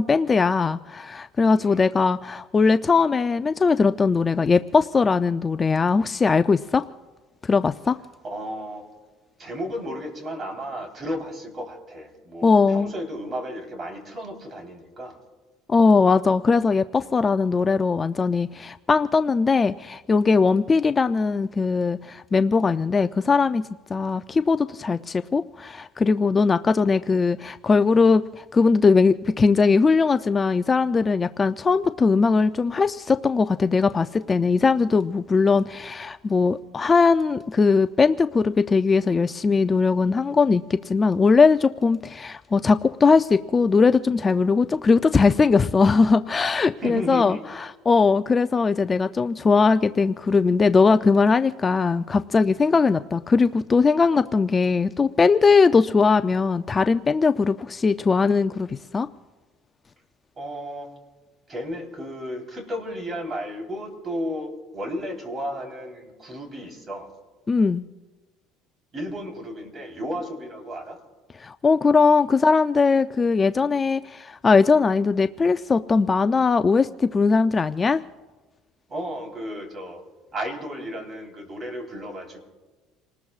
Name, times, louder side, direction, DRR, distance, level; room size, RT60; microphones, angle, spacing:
voice 1, 0.0-6.9 7.4-8.0 12.4-12.9 15.7-59.1 67.5-67.8 71.4-78.0, left 4 dB, 25° left, 10 dB, 0.4 m, -20 dB
voice 2, 8.2-8.8 9.4-15.2 46.8-47.4 60.4-60.9 61.5-67.1 68.9-71.0 78.9-80.0 80.3-82.4, equal, 30° right, 3 dB, 3.8 m, -33 dB
29.0 x 19.5 x 2.4 m, 1.3 s
supercardioid pair, 115°, 0 cm